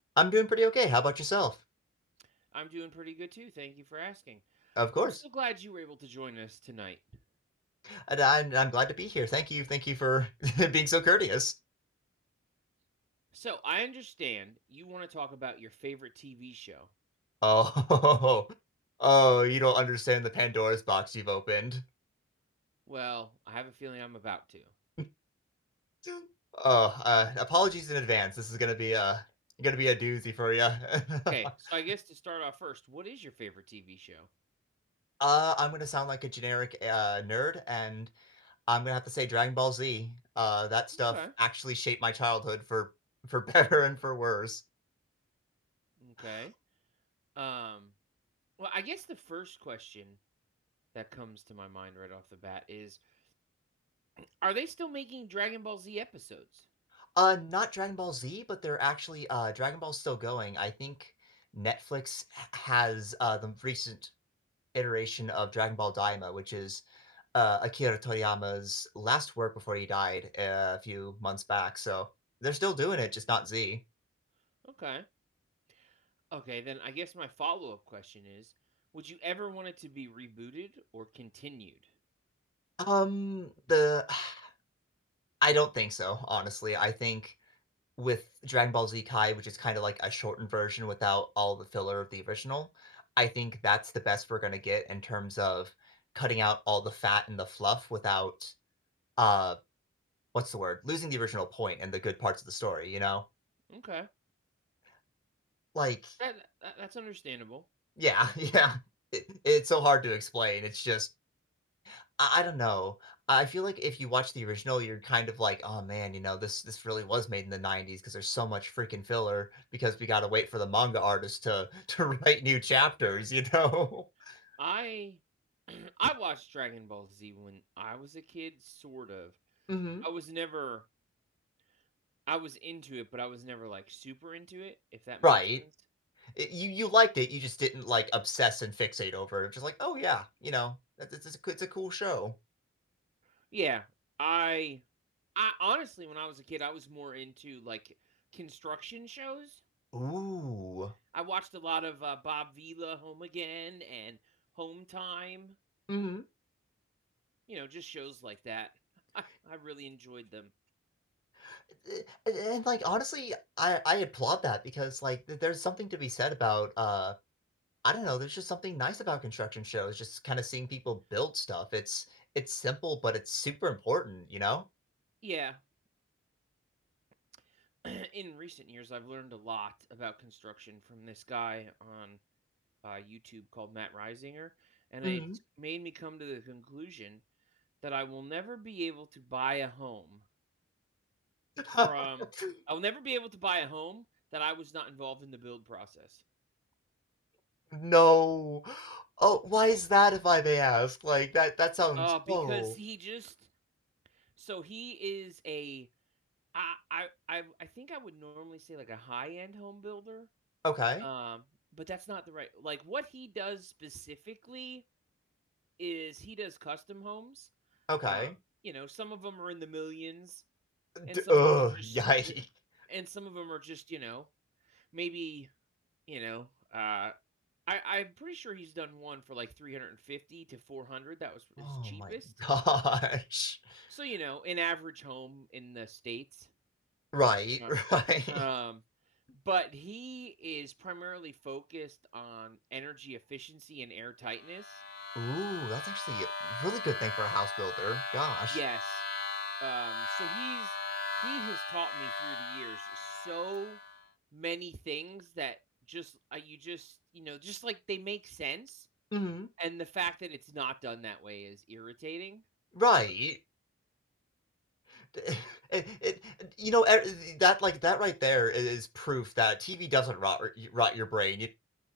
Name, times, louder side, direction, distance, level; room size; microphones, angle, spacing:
voice 1, 0.2-1.5 4.8-5.2 7.8-11.5 17.4-18.4 19.0-21.8 26.0-26.3 26.5-29.2 29.6-31.3 35.2-38.1 38.7-42.9 43.3-44.6 46.2-46.5 57.2-60.9 61.5-64.0 64.7-66.8 67.3-72.1 72.4-73.8 82.8-84.5 85.4-87.3 88.0-95.7 96.1-98.5 99.2-99.6 100.3-103.2 105.7-106.1 108.0-108.8 109.1-111.1 111.9-124.4 129.7-130.0 135.2-135.6 136.4-142.3 149.9-150.9 155.9-156.2 161.4-161.6 161.9-167.1 167.8-172.0 172.3-174.6 185.0-185.4 191.6-192.1 192.4-192.5 197.7-202.7 210.6-211.1 217.9-218.4 221.0-222.5 231.6-232.1 232.4-233.9 237.1-238.4 245.2-248.6 259.1-259.5 262.7-263.4 264.9-271.5, left 1 dB, 20° left, 0.9 m, -29 dB
voice 2, 2.5-4.4 5.3-7.0 13.3-16.9 22.9-24.6 31.3-34.3 41.1-41.3 46.0-46.5 47.4-47.9 48.6-50.2 50.9-53.0 54.2-56.6 74.6-75.0 76.3-78.5 78.9-81.7 103.7-104.1 106.2-107.6 124.6-125.2 125.7-129.3 130.0-130.8 132.3-134.7 135.1-135.2 143.5-143.8 144.2-144.8 145.4-147.9 148.3-149.6 151.1-154.2 154.6-155.5 157.5-158.7 159.1-160.5 175.2-175.6 177.8-182.2 182.8-184.5 184.9-185.2 185.6-187.2 187.8-190.2 191.8-192.2 192.7-194.0 194.3-196.2 202.0-203.3 204.4-205.9 206.5-210.3 211.0-211.4 211.7-214.8 215.8-217.5 218.1-218.3 218.6-220.4 221.1-222.0 222.9-224.3 224.7-225.5 226.1-227.1 227.7-232.3 233.9-236.5 237.6-237.7 238.3-238.8 239.5-244.8 248.5-249.1 249.6-250.8 251.2-253.8 254.3-255.6 255.9-258.9 259.6-262.4, right 5 dB, 35° right, 0.4 m, -39 dB
sound 1, 244.3-254.0, left 4 dB, 50° left, 0.8 m, -37 dB
10.5 x 6.5 x 2.2 m
head